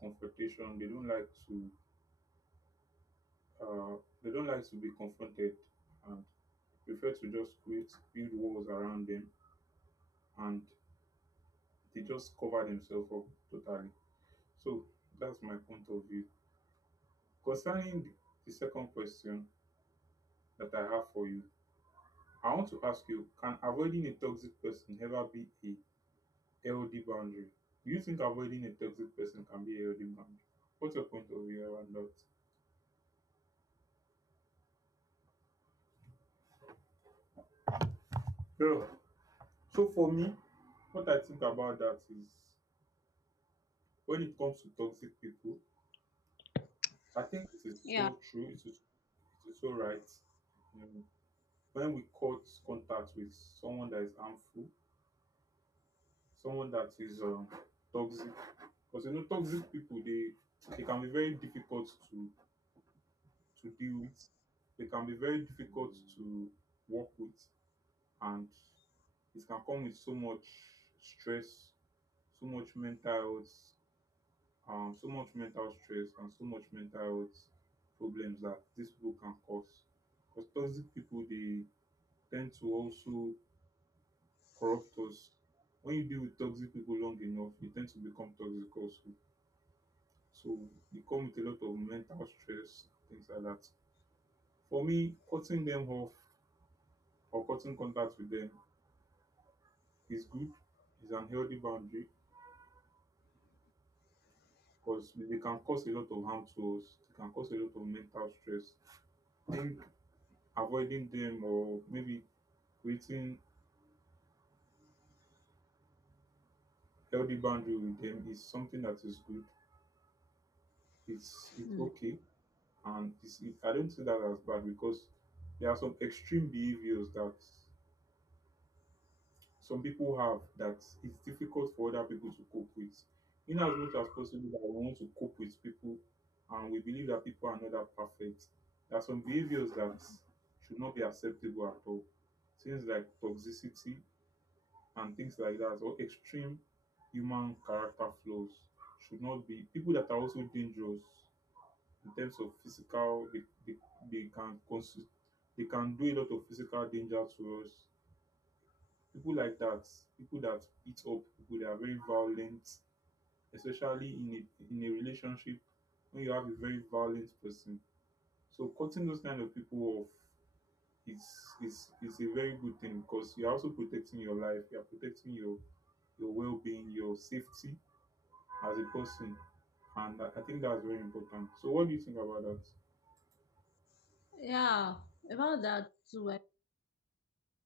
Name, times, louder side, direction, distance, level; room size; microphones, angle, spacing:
voice 1, 0.0-1.8 3.6-5.6 6.0-6.2 6.9-9.3 10.4-10.7 11.9-13.9 14.6-14.9 15.2-16.3 17.4-18.1 18.5-19.5 20.6-21.5 22.0-25.8 26.6-27.5 27.9-30.4 30.8-32.1 36.6-36.8 37.4-39.0 39.7-42.3 44.1-45.6 47.2-48.8 49.4-50.2 50.7-51.1 51.7-54.7 56.4-57.7 57.9-60.3 60.6-62.3 63.6-64.3 64.8-66.5 66.9-67.3 68.2-68.5 69.3-71.7 72.4-73.7 74.7-77.4 78.0-79.7 80.4-81.7 82.3-83.4 84.6-85.3 85.8-89.2 90.3-93.6 94.7-96.1 97.3-98.6 100.1-100.6 101.0-102.1 102.3-102.7 104.8-109.0 109.5-109.9 110.6-112.2 112.8-113.4 117.1-119.5 121.1-122.2 122.8-125.0 125.6-127.5 129.6-133.0 133.5-136.0 136.5-138.4 138.9-140.2 140.7-142.1 142.6-144.0 145.0-146.6 147.1-151.1 151.6-151.7 152.0-155.1 155.6-157.8 159.1-161.2 161.5-162.8 163.5-165.6 166.1-167.8 168.6-170.1 171.1-175.6 176.2-177.8 178.3-179.5 179.8-182.6, right 2 dB, 15° right, 0.3 m, -40 dB
voice 2, 184.3-186.4, left 6 dB, 50° left, 0.4 m, -35 dB
5.4 x 5.0 x 3.6 m
head